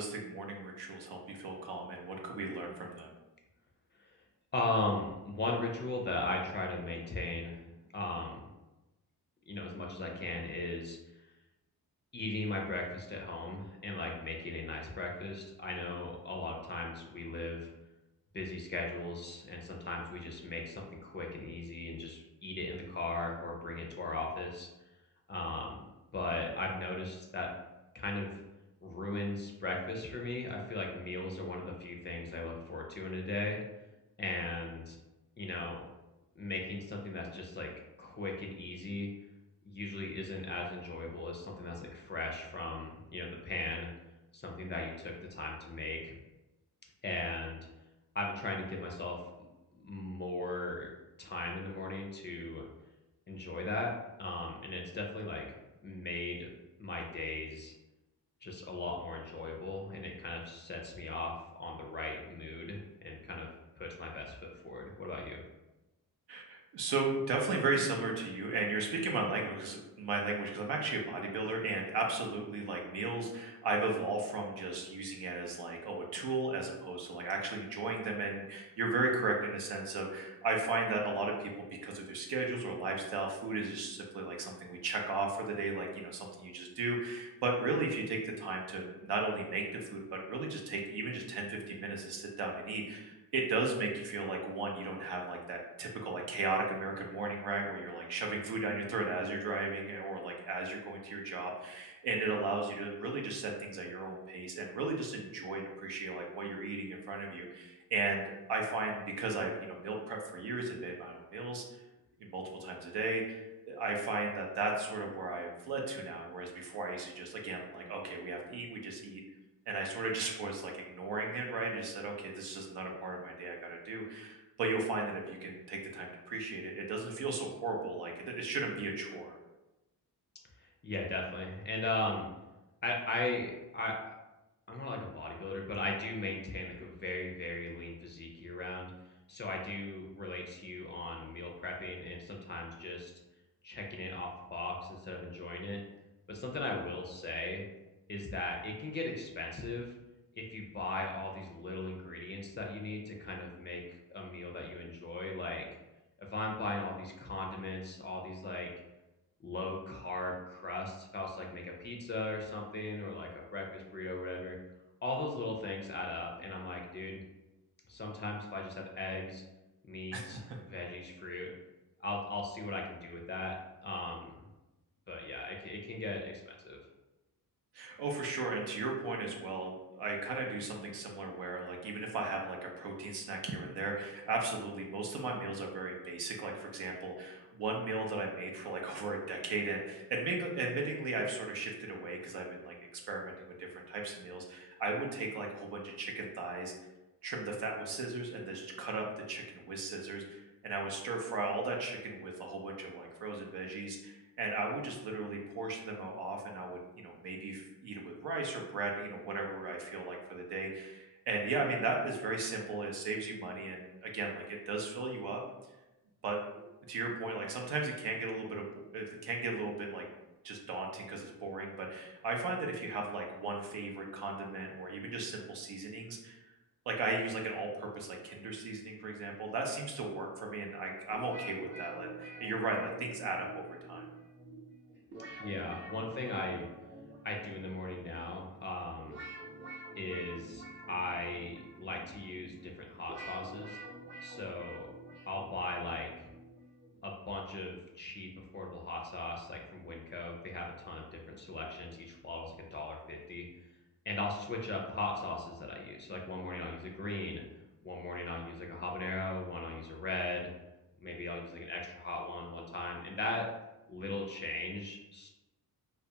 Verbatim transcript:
Holistic morning rituals help you feel calm, and what could we learn from them? Um, one ritual that I try to maintain, um, you know, as much as I can is eating my breakfast at home and like making a nice breakfast. I know a lot of times we live busy schedules and sometimes we just make something quick and easy and just eat it in the car or bring it to our office. Um, but I've noticed that kind of ruins breakfast for me. I feel like meals are one of the few things I look forward to in a day. And, you know, making something that's just like quick and easy usually isn't as enjoyable as something that's like fresh from, you know, the pan, something that you took the time to make. And I've been trying to give myself m- more time in the morning to enjoy that. Um, and it's definitely like made my days just a lot more enjoyable and it kind of sets me off on the right mood and kind of puts my best foot forward. What about you? So definitely very similar to you, and you're speaking my language 'cause- my language because I'm actually a bodybuilder, and absolutely like meals, I've evolved from just using it as like oh a tool as opposed to like actually enjoying them. And you're very correct in the sense of I find that a lot of people because of their schedules or lifestyle, food is just simply like something we check off for the day, like you know something you just do. But really, if you take the time to not only make the food, but really just take even just ten fifteen minutes to sit down and eat, it does make you feel like one, you don't have like that typical like chaotic American morning, right? Where you're like shoving food down your throat as you're driving and- or like as you're going to your job. And it allows you to really just set things at your own pace and really just enjoy and appreciate like what you're eating in front of you. And I find because I've, you know, meal prep for years and made my own meals you know, multiple times a day, I find that that's sort of where I've led to now. Whereas before I used to just, again, like, okay, we have to eat, we just eat, and I sort of just was like ignoring it, right? I just said, okay, this is just another part of my day I got to do. But you'll find that if you can take the time to appreciate it, it doesn't feel so horrible. Like it, it shouldn't be a chore. Yeah, definitely. And um I I I I'm not like a bodybuilder, but I do maintain like a very, very lean physique year round. So I do relate to you on meal prepping and sometimes just checking it off the box instead of enjoying it. But something I will say is that it can get expensive if you buy all these little ingredients that you need to kind of make a meal that you enjoy. Like if I'm buying all these condiments, all these like low carb crusts, if I was to, like, make a pizza or something or, like, a breakfast burrito or whatever, all those little things add up, and I'm like, "Dude, sometimes if I just have eggs, meat, veggies, fruit, I'll I'll see what I can do with that." Um, but yeah, it ca it can get expensive. Oh, for sure. And to your point as well, I kind of do something similar where, like, even if I have like a protein snack here and there, absolutely, most of my meals are very basic. Like, for example, one meal that I made for like over a decade, and admit- admittingly, I've sort of shifted away because I've been like experimenting with different types of meals. I would take like a whole bunch of chicken thighs, trim the fat with scissors, and then just cut up the chicken with scissors. And I would stir fry all that chicken with a whole bunch of like frozen veggies, and I would just literally portion them o- off, and I would, you know, maybe f- eat it with rice or bread, you know, whatever I feel like for the day. And yeah, I mean, that is very simple. It saves you money. And again, like it does fill you up. But to your point, like sometimes it can get a little bit of, bo- it can get a little bit like just daunting because it's boring. But I find that if you have like one favorite condiment or even just simple seasonings, like I use like an all-purpose like Kinder seasoning, for example, that seems to work for me. And I, I'm okay with that. Like, you're right. Like things add up over time. Yeah, one thing I I do in the morning now, um, is I like to use different hot sauces. So, I'll buy, like, a bunch of cheap, affordable hot sauce, like, from Winco. They have a ton of different selections. Each bottle is like a dollar fifty, and I'll switch up the hot sauces that I use. So, like, one morning I'll use a green, one morning I'll use, like, a habanero, one I'll use a red, maybe I'll use, like, an extra hot one one time, and that little change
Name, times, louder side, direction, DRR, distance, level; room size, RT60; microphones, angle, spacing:
voice 1, 0.0-3.1 66.3-111.8 112.2-119.2 119.7-129.3 170.1-170.6 177.7-196.7 197.2-215.4 216.2-220.1 220.4-226.4 226.9-234.1, right 3 dB, 85° right, 1 dB, 0.6 m, -36 dB
voice 2, 4.5-7.7 7.9-8.4 9.5-11.2 12.1-17.7 18.3-24.7 25.3-25.8 26.1-27.5 27.9-28.4 28.8-33.9 34.2-35.0 35.4-35.8 36.4-37.7 38.0-39.1 39.6-43.9 44.3-46.1 47.0-47.7 48.1-49.2 49.8-50.9 51.2-52.7 53.3-53.9 54.2-55.4 55.8-56.5 56.8-57.7 58.4-63.5 63.8-65.4 130.6-132.3 132.8-134.0 134.7-143.1 143.6-145.8 146.3-147.6 148.1-150.0 150.4-155.7 156.2-158.7 159.4-164.6 165.0-167.2 167.9-169.4 169.9-170.4 170.7-171.5 172.0-173.5 173.8-174.3 175.1-176.8 235.4-236.6 237.2-239.1 240.0-243.8 244.2-244.9 245.3-246.3 247.0-253.5 254.1-257.4 257.8-260.5 261.0-263.5 263.9-265.3, left 2 dB, 30° left, 1 dB, 0.4 m, -38 dB
sound 1, 231.1-247.0, right 2 dB, 30° right, 0.7 m, -49 dB
2.3 x 2.1 x 2.7 m, 1.0 s
cardioid pair, 85°, 39 cm